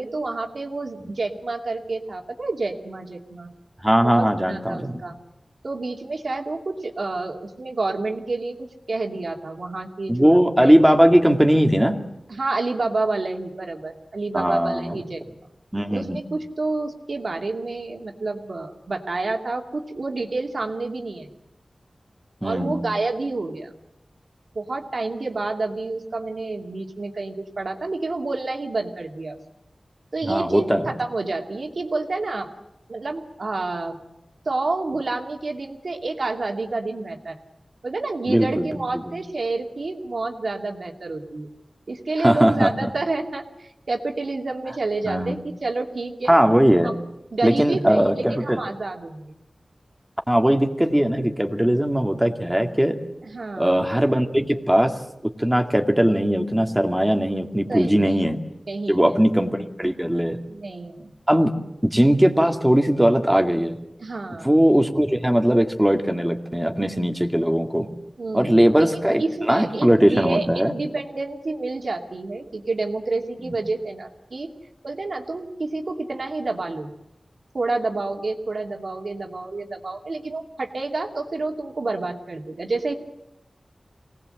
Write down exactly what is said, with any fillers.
तो वहां पे वो जैकमा करके था, पता है, जैकमा जैकमा हाँ हाँ बहुत हाँ, सुना जानता था हूँ जानता उसका। तो बीच में शायद वो कुछ अ, उसने गवर्नमेंट के लिए कुछ कह दिया था वहां के हूँ। वो जो अली बाबा की कंपनी ही थी ना। हाँ अलीबाबा वाला ही, बराबर, अलीबाबा वाला ही हाँ। जैकमा। हम्म तो हम्म उसने कुछ तो उसके बारे में मतलब अ, बताया था कुछ, वो डिटेल सामने भी नहीं है। और वो हम्म गायब ही हो गया बहुत टाइम के बाद। अभी उसका मैंने बीच में कहीं कुछ पढ़ा था, लेकिन वो बोलना ही बंद कर दिया उसने। तो ये हाँ, चीज होता है। खत्म हो जाती है कि बोलते हैं ना, मतलब आ, सौ गुलामी के दिन से एक आजादी का दिन बेहतर है। बोलते हैं ना, गीदड़ बिल्कुल की मौत बिल्कुल। से शेर की मौत ज्यादा बेहतर होती है। इसके लिए लोग ज्यादातर है ना कैपिटलिज्म में चले जाते हैं कि हाँ चलो ठीक है, हाँ, वही है। हम लेकिन गरीबी सही लेकिन हम कैपिटल आजाद होंगे। हाँ, वही दिक्कत ये है ना कि कैपिटलिज्म में होता क्या है कि अ, हाँ हर बंदे के पास उतना कैपिटल नहीं है, उतना सरमाया नहीं है, उतनी सही पूंजी में, नहीं है कि नहीं वो है, अपनी कंपनी खड़ी कर ले। नहीं। अब जिनके पास थोड़ी सी दौलत आ गई है, हाँ। वो उसको जो है मतलब एक्सप्लॉइट करने लगते हैं अपने से नीचे के लोगों को। और हम्म लेबर्स लेकिन का इसमें इतना एक एक्सप्लॉइटेशन ये होता है। इंडिपेंडेंसी मिल जाती है क्योंकि डेमोक्रेसी की वजह से ना, कि बोलते हैं ना, तुम किसी को कितना ही दबा लो, थोड़ा दबाओगे थोड़ा दबाओगे दबाओगे दबाओगे, लेकिन वो फटेगा तो फिर वो तुमको बर्बाद कर देगा। जैसे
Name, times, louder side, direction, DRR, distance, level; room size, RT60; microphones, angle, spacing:
voice 1, 0.0-3.5 4.0-5.1 5.6-10.7 12.3-15.2 15.9-21.3 22.4-23.7 24.5-29.4 30.1-32.5 32.9-34.0 34.5-37.4 37.8-41.5 41.9-46.4 46.8-46.9 47.3-49.4 53.2-53.8 57.7-58.1 58.7-59.2 60.5-61.1 64.0-64.6 68.2-74.5 74.8-76.9 77.5-82.9, right 3 dB, 75° right, 3 dB, 2.5 m, -29 dB
voice 2, 3.8-5.0 10.1-12.0 14.3-15.0 15.7-16.2 22.4-22.8 30.3-30.8 38.3-39.0 42.2-42.9 45.0-45.4 46.3-46.9 47.4-48.6 50.3-53.0 53.6-54.9 55.4-58.4 58.9-60.4 61.3-61.5 61.8-63.8 64.4-67.9 68.3-70.7 73.5-73.6, equal, 10° right, 4 dB, 2.1 m, -19 dB
25.0 x 18.5 x 7.8 m, 0.89 s
wide cardioid pair, 60°, 0 cm